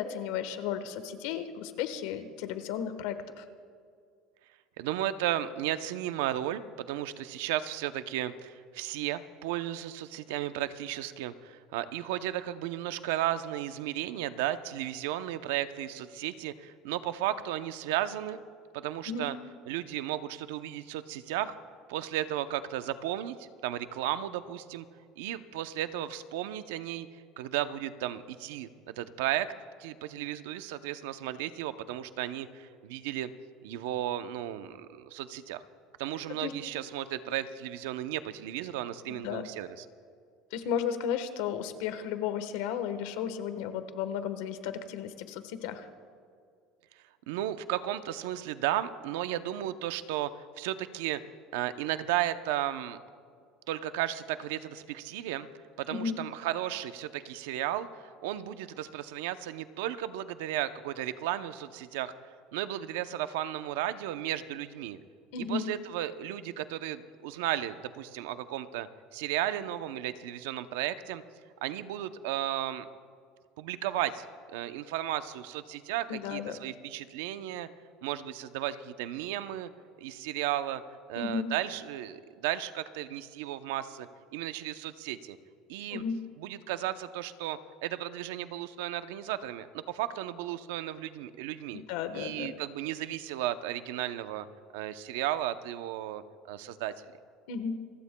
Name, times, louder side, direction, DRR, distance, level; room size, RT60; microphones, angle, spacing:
voice 1, 0.0-3.4 19.1-19.3 36.4-36.5 39.1-39.5 40.5-45.9 55.9-56.2 65.3-65.7 76.1-76.6 81.2-81.5 85.9-86.2 91.7-92.5 97.5-97.8, left 7 dB, 80° left, 10 dB, 1.2 m, -34 dB
voice 2, 4.8-18.4 18.7-19.4 19.7-21.6 21.9-24.8 25.2-28.7 29.0-29.5 29.8-33.3 33.6-35.6 36.0-39.9 47.3-51.2 51.5-53.0 53.7-55.5 55.8-62.1 62.5-65.0 65.4-71.2 71.6-72.9 73.6-74.3 74.5-77.7 78.0-79.7 80.0-80.8 81.1-84.1 84.3-85.4 85.7-86.0 86.4-91.8 92.1-94.5 94.7-96.9, right 12 dB, 85° right, 11 dB, 0.6 m, -34 dB
28.0 x 15.5 x 2.2 m, 2.2 s
cardioid pair, 145°, 0 cm